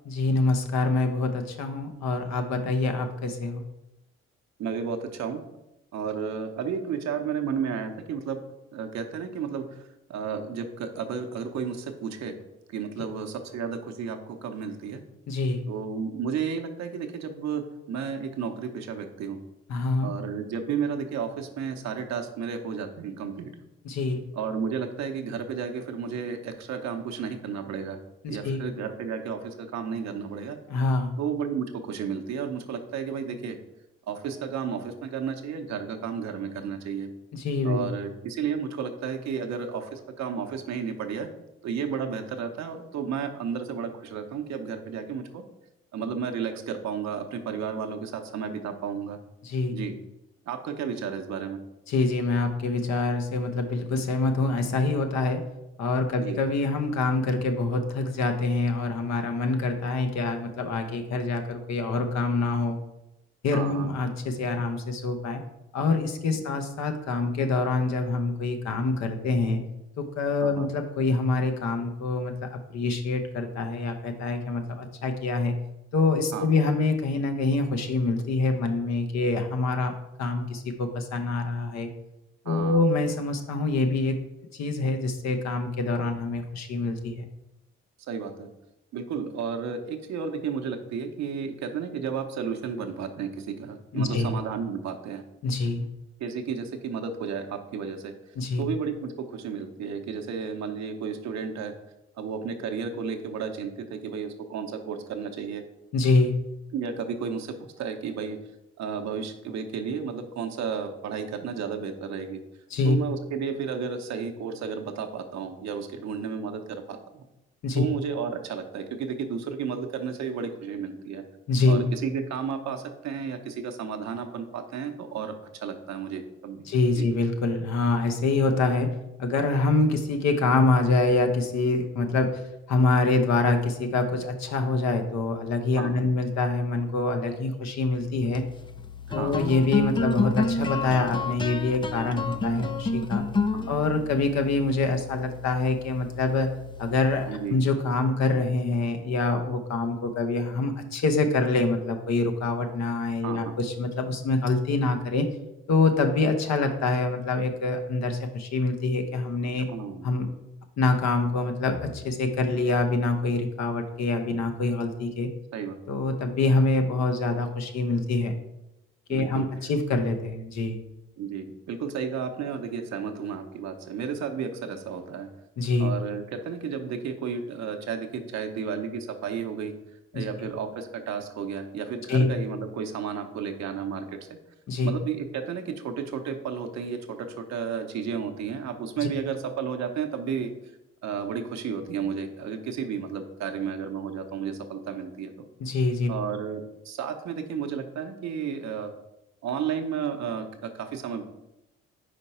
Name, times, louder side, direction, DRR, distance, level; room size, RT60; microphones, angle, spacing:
voice 1, 0.1-3.6 13.0-13.1 15.3-15.6 19.7-20.1 23.8-24.2 28.2-28.7 30.7-31.1 37.3-37.8 49.4-49.8 51.9-55.4 55.8-62.8 63.4-65.4 65.7-69.6 70.0-75.5 75.9-79.9 80.2-81.9 82.5-84.2 84.5-87.2 93.9-94.3 95.4-95.9 98.4-98.6 105.9-106.4 112.7-113.0 117.6-117.8 121.5-121.8 126.7-128.9 129.2-132.4 132.7-138.4 139.1-143.2 143.7-146.5 146.8-155.3 155.7-159.7 160.0-160.3 160.8-165.3 165.9-168.4 169.1-170.8 175.6-175.9 180.1-180.2 182.1-182.3 184.7-184.9 189.0-189.1 195.6-196.1, left 3 dB, 65° left, 6 dB, 0.8 m, -25 dB
voice 2, 4.6-5.4 5.9-8.4 8.7-9.8 10.1-12.3 12.7-15.0 15.7-19.4 20.0-23.5 24.3-28.0 28.3-30.6 31.2-33.6 34.1-37.1 37.6-41.3 41.6-45.4 45.9-49.2 49.7-49.9 50.5-51.6 56.2-56.4 63.5-63.9 66.3-66.5 70.4-70.7 76.3-76.5 82.4-82.8 88.1-88.5 88.9-95.2 96.2-98.1 98.6-101.7 102.2-105.6 106.7-108.4 108.8-112.4 112.8-117.2 117.7-121.2 121.7-126.7 126.9-127.1 135.8-136.2 139.1-139.4 143.5-143.8 147.3-147.6 153.2-153.5 159.7-160.1 165.5-165.8 169.1-169.5 171.2-175.3 175.8-179.7 180.1-184.2 184.8-190.5 191.0-195.5 196.1-198.9 199.4-201.2, right 6 dB, 65° right, 5 dB, 0.8 m, -32 dB
sound 1, 138.1-147.7, left 3 dB, 15° left, 0.3 m, -31 dB
5.0 x 4.5 x 4.2 m, 0.92 s
supercardioid pair, 65°, 29 cm